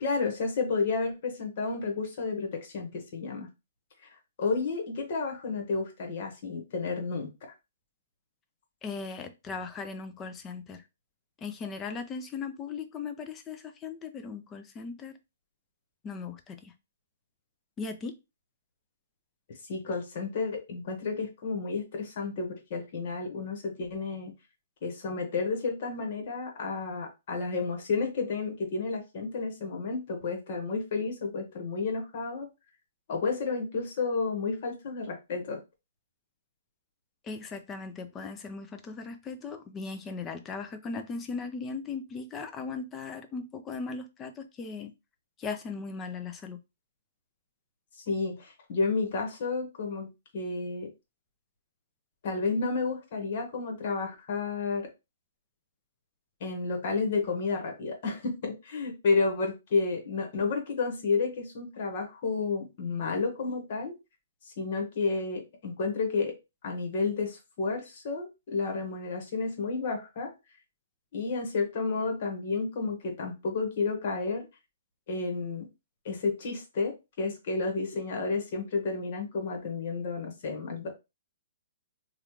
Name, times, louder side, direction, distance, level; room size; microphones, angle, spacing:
voice 1, 0.0-3.5 4.4-7.3 19.6-24.3 24.8-32.5 33.1-35.6 48.1-50.1 50.3-50.9 52.2-54.9 56.4-63.9 64.6-66.3 66.6-70.3 71.1-74.5 75.1-75.7 76.0-80.9, left 4 dB, 55° left, 1.3 m, -31 dB
voice 2, 8.8-10.8 11.4-15.1 16.0-16.7 17.8-18.2 37.2-44.9 45.4-46.6, left 4 dB, 20° left, 0.5 m, -38 dB
3.2 x 2.4 x 3.0 m
hypercardioid pair, 140°, 0 cm